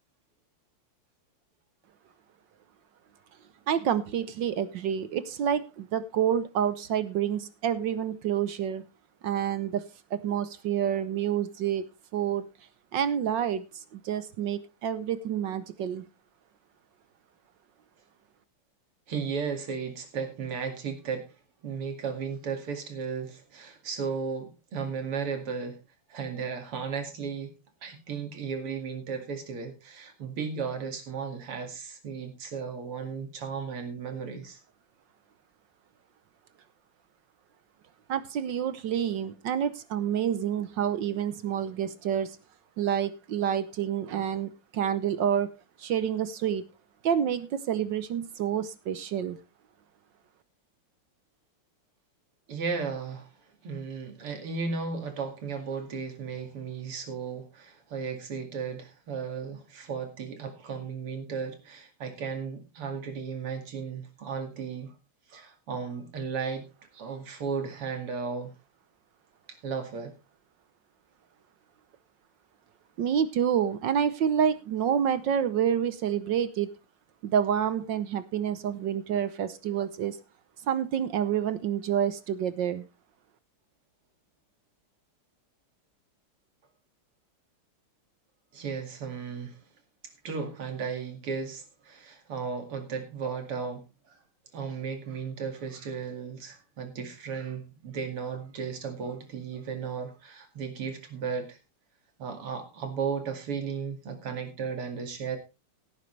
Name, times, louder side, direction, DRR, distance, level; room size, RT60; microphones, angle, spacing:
voice 1, 3.7-8.8 9.2-9.8 10.1-11.9 12.1-12.5 12.9-16.1 38.1-42.4 42.8-45.5 45.8-46.6 47.0-49.4 73.0-76.7 77.2-80.2 80.7-82.9, right 9 dB, 65° right, 13 dB, 1.4 m, -28 dB
voice 2, 19.1-21.3 21.6-25.8 26.1-27.5 27.8-34.6 52.5-64.9 65.3-66.7 66.9-68.5 69.6-70.2 88.5-89.6 90.2-94.2 94.5-101.6 102.2-105.4, right 5 dB, 85° right, 5 dB, 3.2 m, -35 dB
17.0 x 9.3 x 3.3 m, 0.28 s
omnidirectional pair, 2.4 m